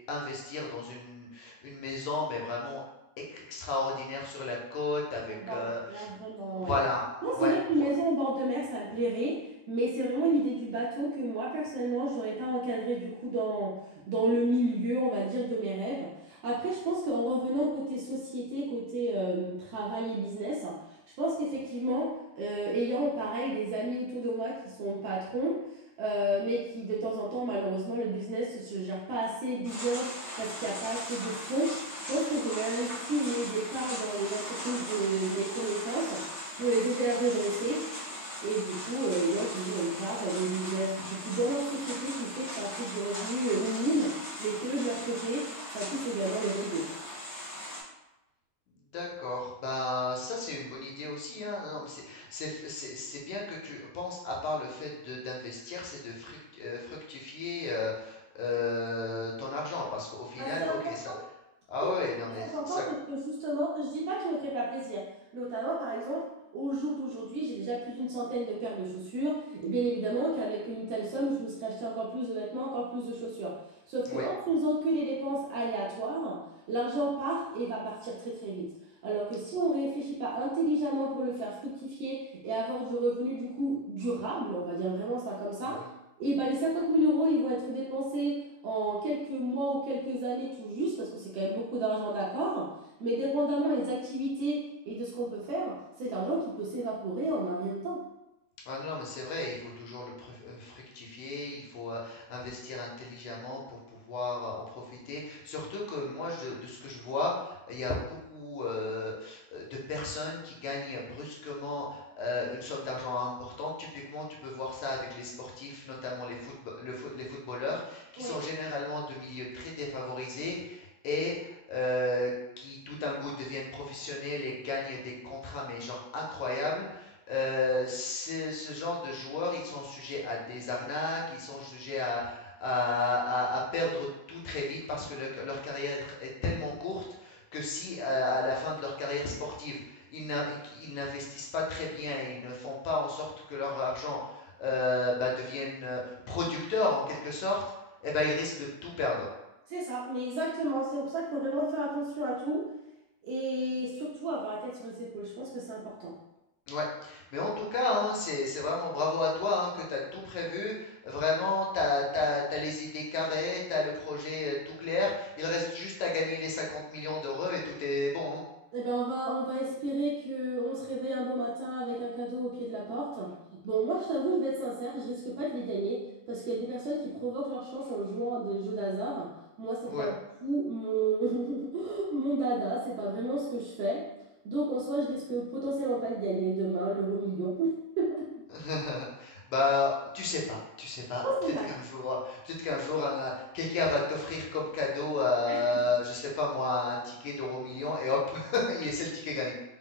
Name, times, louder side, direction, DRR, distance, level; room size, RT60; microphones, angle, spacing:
voice 1, 0.1-2.8 3.3-6.1 6.6-7.5 48.9-61.1 61.7-62.8 74.1-74.3 85.8-85.9 98.7-103.8 104.1-147.6 148.0-149.3 156.7-168.4 179.9-180.1 188.5-191.2 191.7-199.5, left 3 dB, 85° left, -2 dB, 2.2 m, -33 dB
voice 2, 5.3-6.8 7.2-13.8 14.1-20.8 21.2-25.6 26.0-36.2 36.6-37.9 38.4-44.1 44.4-46.9 60.4-61.2 61.8-61.9 62.4-65.1 65.3-73.6 73.9-78.7 79.0-85.9 86.2-92.7 93.0-98.1 118.2-118.4 149.7-152.7 153.2-156.2 168.7-180.1 180.4-184.1 184.4-188.4 191.2-191.7 195.5-195.8, right 1 dB, 75° right, -6 dB, 1.5 m, -31 dB
sound 1, 29.6-47.8, equal, 45° left, 0.9 m, -40 dB
4.8 x 2.0 x 3.7 m, 0.92 s
omnidirectional pair, 3.3 m